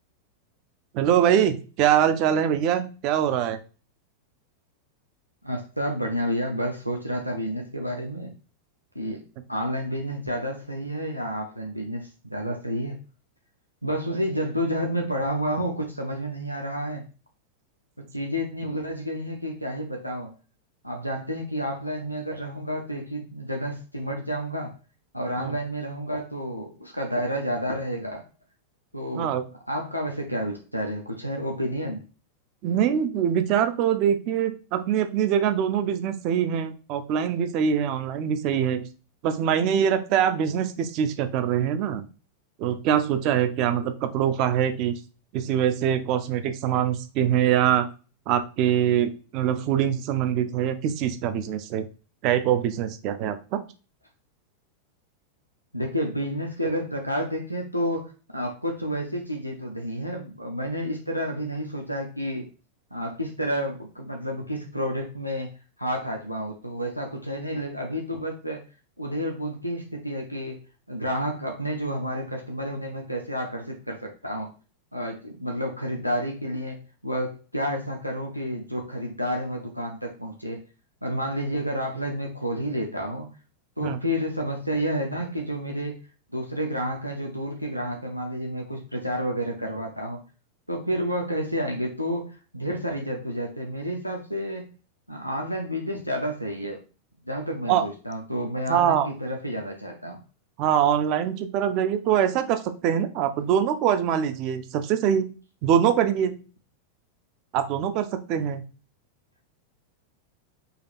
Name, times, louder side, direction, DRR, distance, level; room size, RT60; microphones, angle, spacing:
voice 1, 0.9-3.6 25.4-25.5 29.1-29.4 32.6-38.8 39.2-42.0 42.6-45.0 45.3-47.9 48.3-51.9 52.2-53.6 83.8-84.0 97.7-97.8 98.7-99.1 100.6-105.3 105.6-106.3 107.5-108.6, right 9 dB, 40° right, 10 dB, 0.5 m, -23 dB
voice 2, 5.4-8.3 8.9-9.2 9.5-13.0 13.8-17.0 18.1-20.3 20.8-24.7 25.1-28.2 28.9-29.3 29.7-32.0 55.7-62.5 62.9-65.5 65.8-68.6 69.0-70.6 70.9-74.5 74.9-80.6 81.0-83.3 83.8-86.0 86.3-90.2 90.7-94.7 95.1-96.8 97.3-100.2, equal, 90° left, 1 dB, 0.7 m, -30 dB
4.1 x 2.9 x 4.1 m, 0.35 s
figure-of-eight pair, 90°, 0 cm